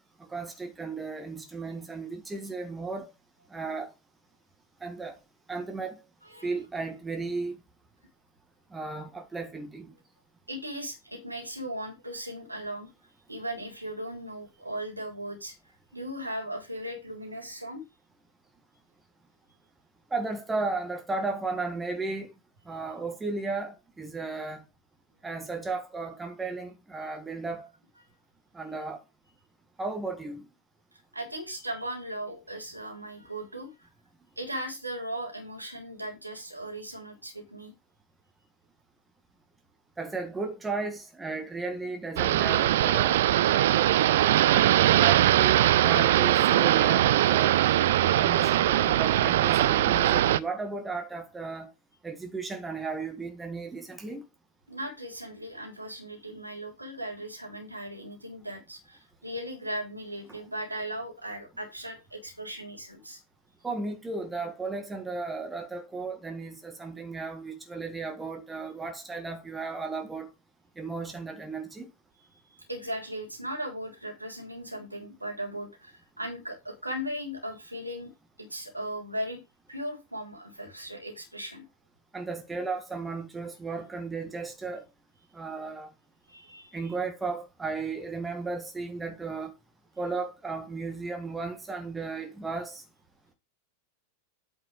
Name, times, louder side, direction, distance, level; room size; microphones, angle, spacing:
voice 1, 0.2-3.1 3.5-3.9 4.8-5.2 5.5-6.0 6.4-7.6 8.7-9.9 20.1-22.3 22.7-24.6 25.2-27.7 28.5-29.0 29.8-30.5 40.0-43.2 43.7-44.0 45.0-47.6 48.2-51.7 52.0-54.2 63.6-70.3 70.8-71.9 82.1-84.8 85.3-85.9 86.7-89.5 90.0-92.8, right 3 dB, 10° right, 1.9 m, -35 dB
voice 2, 10.5-12.9 13.3-15.6 15.9-17.8 31.1-33.9 34.4-37.7 54.7-63.2 72.4-78.1 78.4-79.4 79.7-81.6 86.3-86.9, right 1 dB, 85° right, 3.7 m, -37 dB
sound 1, 42.2-50.4, right 13 dB, 55° right, 0.5 m, -21 dB
8.5 x 5.5 x 6.4 m
figure-of-eight pair, 90°, 0 cm